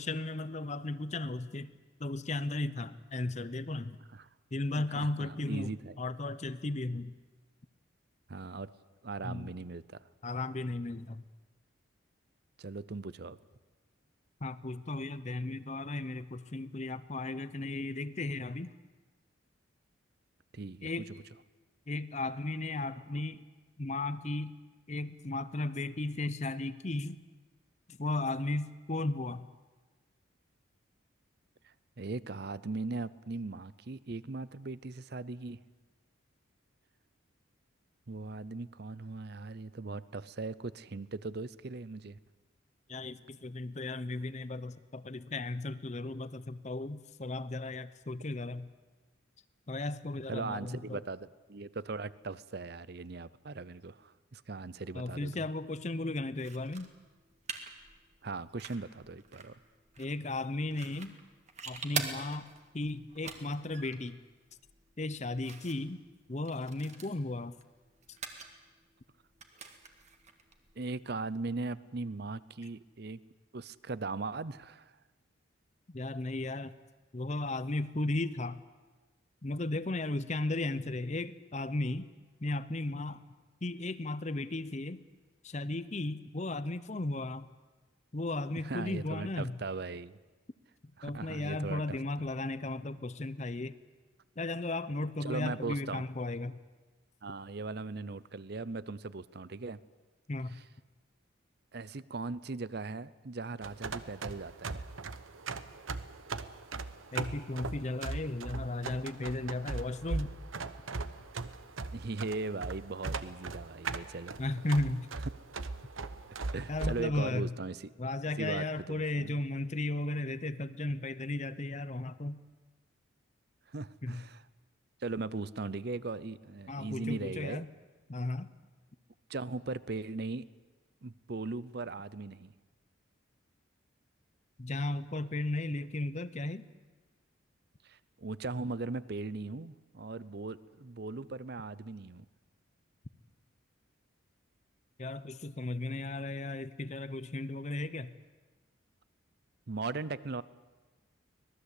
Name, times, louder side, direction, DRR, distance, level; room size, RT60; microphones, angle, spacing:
voice 1, 0.0-1.7 2.0-4.0 4.5-5.7 6.0-7.1 9.2-9.5 10.2-11.2 14.4-18.7 20.8-21.1 21.9-23.4 23.8-24.6 24.9-27.2 27.9-29.5 42.9-48.7 49.7-51.0 54.9-56.9 60.0-61.2 61.7-64.2 65.0-66.0 66.3-67.6 75.9-76.8 77.1-78.6 79.4-82.1 82.4-83.2 83.6-85.0 85.4-87.5 88.1-89.6 91.0-93.8 94.4-96.6 100.3-100.6 107.1-110.3 114.4-115.1 116.7-117.5 118.0-122.4 124.0-124.2 126.7-127.7 128.1-128.5 134.6-136.7 145.0-148.1, left 2 dB, 35° left, 15 dB, 0.7 m, -35 dB
voice 2, 4.8-6.0 8.3-8.7 9.0-10.0 12.6-13.4 20.5-20.9 31.6-35.6 38.1-42.2 50.3-55.4 58.2-59.6 70.8-73.2 73.5-74.9 88.5-90.2 91.0-92.0 95.2-96.1 97.2-99.8 100.5-100.6 101.7-104.9 111.9-114.4 116.5-117.9 118.4-119.4 123.7-124.4 125.0-127.6 129.3-130.4 131.0-132.5 137.8-142.2 149.7-150.4, right 3 dB, 50° right, 18 dB, 0.6 m, -39 dB
sound 1, 56.4-71.5, right 6 dB, 35° right, 1.9 m, -46 dB
sound 2, 103.6-117.0, right 3 dB, 80° right, 1.0 m, -39 dB
25.0 x 18.5 x 8.4 m, 1.3 s
head